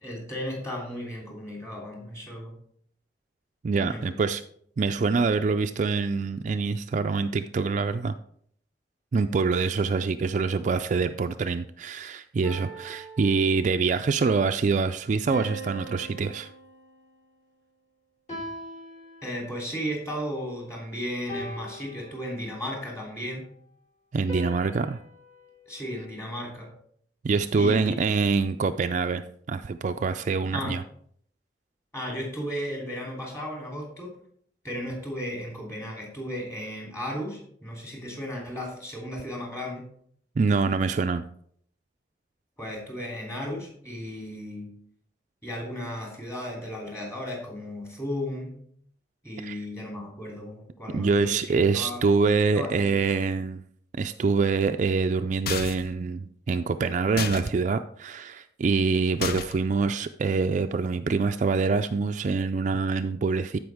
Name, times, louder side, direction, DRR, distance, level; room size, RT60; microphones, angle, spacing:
voice 1, 0.0-2.6 3.8-4.1 19.2-23.5 25.7-26.7 27.6-28.0 30.5-30.7 31.9-34.2 34.6-39.8 42.6-44.7 45.4-48.6 49.2-52.1 52.5-53.0, equal, 15° left, -2 dB, 3.1 m, -35 dB
voice 2, 3.6-4.4 4.8-8.1 9.1-16.5 24.1-25.0 27.2-29.2 29.5-30.8 40.4-41.2 49.4-49.6 50.9-53.6 54.0-63.6, right 4 dB, 45° right, 8 dB, 0.3 m, -25 dB
sound 1, 12.4-13.9 15.3-17.1 18.3-19.7 21.3-22.8 24.3-26.5, equal, 40° left, 3.4 m, -42 dB
sound 2, 55.5-56.0 57.2-57.5 59.2-59.7, left 6 dB, 55° left, 0.5 m, -31 dB
14.0 x 5.2 x 3.5 m, 0.63 s
head